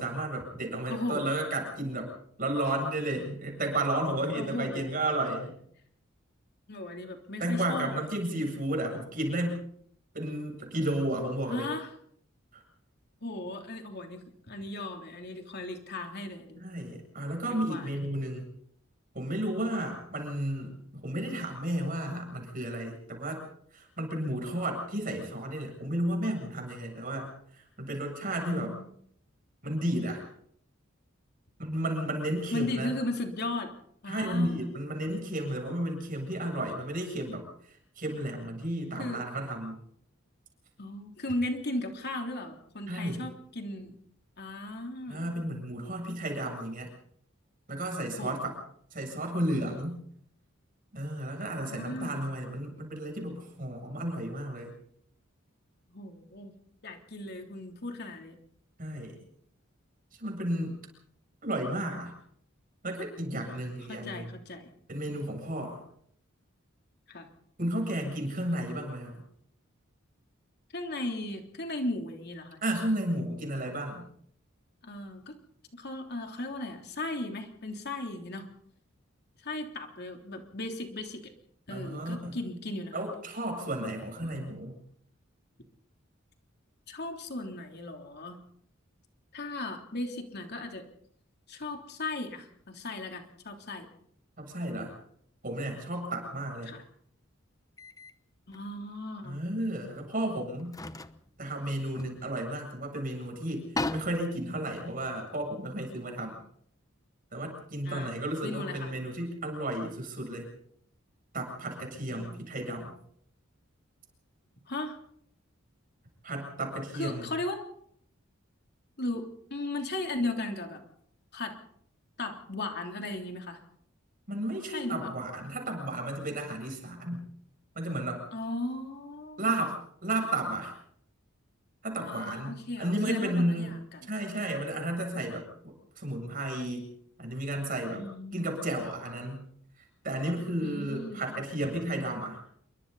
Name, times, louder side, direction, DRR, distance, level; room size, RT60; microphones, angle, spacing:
voice 1, 0.0-2.1 2.4-5.5 7.4-9.6 10.1-11.7 12.5-12.6 16.6-18.4 19.1-23.4 23.7-28.7 29.6-30.2 31.6-32.9 34.1-37.5 38.0-39.8 42.9-43.3 45.1-46.9 47.7-48.5 48.9-50.0 50.9-54.7 58.8-59.2 60.2-60.8 61.4-62.1 62.8-64.3 64.9-65.8 67.6-69.2 72.6-74.1 81.7-82.4 82.9-84.8 94.4-95.0 95.4-96.7 99.2-100.8 101.4-106.4 107.3-110.5 111.3-112.9 116.2-117.2 124.3-127.2 127.7-128.2 129.4-129.8 130.0-130.7 131.8-133.7 134.1-136.8 137.2-138.1 138.3-139.5 140.0-142.4, right 1 dB, 45° right, 2 dB, 7.7 m, -33 dB
voice 2, 0.9-1.4 4.3-4.9 6.7-8.1 11.5-11.9 13.2-16.6 17.5-18.0 28.4-28.9 32.5-33.7 34.0-34.7 38.9-39.2 40.8-43.9 44.4-45.3 48.2-48.4 51.7-52.2 55.9-56.6 56.8-58.4 63.4-64.7 67.1-67.3 70.7-72.6 74.8-75.3 75.7-78.5 79.4-81.3 81.7-83.0 86.9-88.4 89.3-90.8 91.5-93.9 96.6-96.8 98.5-99.4 107.8-108.1 108.4-108.9 112.0-112.4 114.7-115.0 116.9-117.6 119.0-120.8 121.3-121.5 122.2-123.6 124.6-125.1 128.3-129.6 132.0-134.1 137.9-138.6 140.6-141.4, left 2 dB, 55° left, 3 dB, 3.3 m, -36 dB
Appliance - microwave being used, 96.4-96.5 97.8-98.1 98.5-98.7 99.9-100.0 100.6-102.8 103.1-103.2 103.5-106.0, left 2 dB, 15° left, 0.8 m, -39 dB
28.0 x 24.0 x 4.2 m, 0.66 s
head